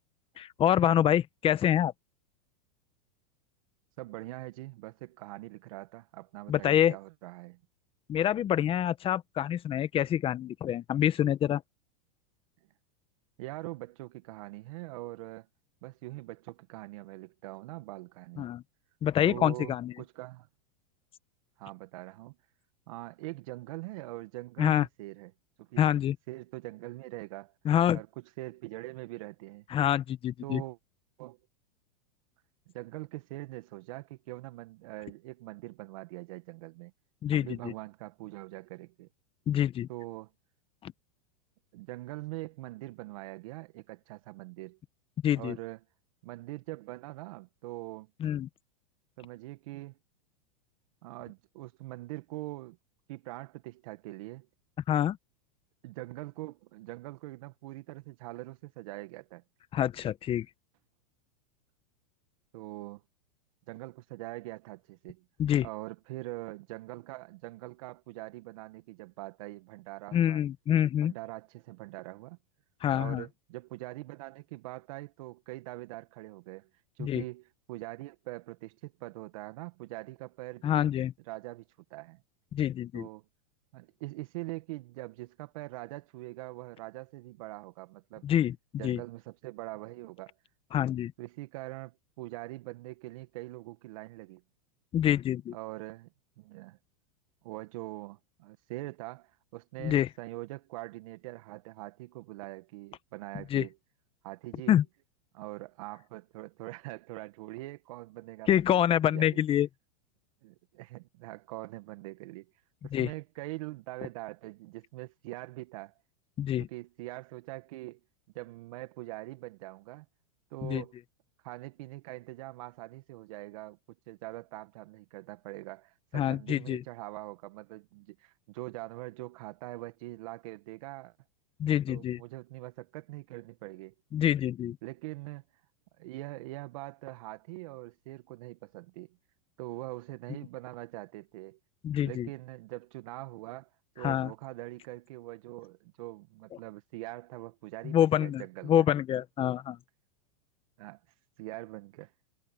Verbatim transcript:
और भानु भाई कैसे हैं आप? सब बढ़िया है जी। बस एक कहानी लिख रहा था। अपना बताइए बताइए। क्या हो रहा है। मेरा भी बढ़िया है। अच्छा, आप कहानी सुनाइए, कैसी कहानी लिख रहे हैं, हम भी सुने जरा। यार वो बच्चों की कहानी है और बस यूं ही बच्चों की कहानियां मैं लिखता हूँ ना, बाल कहानियां। हाँ, बताइए कौन सी तो कहानी है। कुछ का हाँ बता रहा हूँ। आ, एक जंगल है और जंगल में हाँ। शेर है, क्योंकि हाँ जी। शेर तो जंगल में ही रहेगा। हाँ। मगर कुछ शेर पिंजड़े में भी रहते हैं। हाँ जी जी जी जी। तो जंगल के शेर ने सोचा कि क्यों ना मन, अ, एक मंदिर बनवा दिया जाए जंगल में। जी हम भी जी जी। भगवान का पूजा वूजा करेंगे। जी जी। तो जंगल में एक मंदिर बनवाया गया, एक अच्छा सा मंदिर। जी जी। और मंदिर जब बना ना, तो हम्म। समझिए कि आ, उस मंदिर को की प्राण प्रतिष्ठा के लिए हाँ। जंगल को जंगल को एकदम पूरी तरह से झालरों से सजाया गया था। अच्छा ठीक। तो जंगल को सजाया गया था अच्छे से। जी। और फिर जंगल का जंगल का पुजारी बनाने की जब बात आई, भंडारा हुआ। हम्म हम्म हम्म। भंडारा अच्छे से भंडारा हुआ। हाँ हाँ। और जब पुजारी बनाने की बात आई तो कई दावेदार खड़े हो गए, जी। क्योंकि पुजारी प- प्रतिष्ठित पद होता है ना, पुजारी का पैर भी हाँ जी। राजा भी छूता है। जी जी जी। तो इस इसीलिए कि जब जिसका पैर राजा छुएगा वह राजा से भी बड़ा होगा, मतलब जी जी। जंगल में सबसे बड़ा वही होगा। हाँ जी। तो इसी कारण पुजारी बनने के लिए कई लोगों की लाइन लगी। जी जी जी। और अ, वह जो शेर था, उसने जी संयोजक कोऑर्डिनेटर हाथ, हाथी को बुलाया कि बनाया जी। कि हाथी जी, और आप थोड़ा थोड़ा थोड़ा ढूंढिए कौन बनेगा कि मंदिर कौन का है बनने के पुजारी। लिए। हाँ, कौन है बनने के लिए। जी उसमें कई दावेदार थे जिसमें सियार भी था, जी क्योंकि सियार सोचा कि जब मैं पुजारी बन जाऊंगा तो जी जी। खाने पीने का इंतजाम आसानी से हो जाएगा, कुछ ज्यादा ताम झाम नहीं करना पड़ेगा। सब हाँ जी मंदिर में ही जी चढ़ावा होगा, मतलब ज- जो जानवर जो खाता है वह चीज ला के देगा। जी जी तो जी मुझे उतनी मशक्कत नहीं करनी पड़ेगी। जी जी जी। लेकिन यह यह बात हाथी और शेर को नहीं पसंद थी, तो वह उसे नहीं बनाना चाहते थे। जी जी। लेकिन जब चुनाव हुआ तो हाँ, धोखाधड़ी करके वह जो जो मतलब सियार था वह पुजारी वो बन बन गया जंगल वो का। बन गया। हाँ हाँ। हाँ, सियार बन गया।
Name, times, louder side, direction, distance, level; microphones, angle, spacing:
voice 1, 0.4-1.9 6.5-6.9 8.1-11.6 18.4-18.6 19.0-19.9 24.6-24.9 25.8-26.2 27.6-28.0 29.7-30.6 37.2-37.7 39.5-39.9 40.8-40.9 45.2-45.6 48.2-48.5 54.9-55.2 59.7-60.5 65.4-65.7 70.1-71.1 72.8-73.2 77.0-77.2 80.6-81.1 82.5-83.1 88.2-88.5 88.8-89.0 90.7-91.1 94.9-95.5 99.8-100.1 103.5-103.6 104.7-104.8 108.5-109.7 112.9-113.1 116.4-116.7 120.6-120.8 126.1-126.8 131.6-132.2 134.1-134.8 141.8-142.3 144.0-144.3 147.8-149.8, left 10 dB, 30° left, 1.3 m, -26 dB
voice 2, 4.0-7.6 13.4-15.5 15.8-18.5 19.2-20.5 21.6-22.4 22.9-25.3 25.6-27.5 27.9-29.6 30.4-30.8 31.2-31.4 32.7-36.9 37.3-39.1 39.9-40.3 41.7-44.8 45.3-45.8 46.2-48.1 49.2-50.0 51.0-52.8 53.1-54.5 55.8-59.4 62.5-63.0 63.7-65.2 65.6-70.4 71.0-72.4 72.9-76.7 76.9-80.7 81.2-82.2 82.9-83.2 83.7-88.2 88.8-90.3 91.2-94.4 95.5-96.1 96.4-96.8 97.4-103.8 104.2-104.8 105.3-109.4 110.4-115.9 116.6-118.0 118.3-120.1 120.5-120.9 121.4-123.8 124.1-131.2 131.9-133.9 134.8-135.4 136.0-139.2 139.6-141.6 142.0-143.7 144.0-148.9 150.8-152.1, right 19 dB, 60° right, 1.7 m, -43 dB
hypercardioid pair, 115°, 19 cm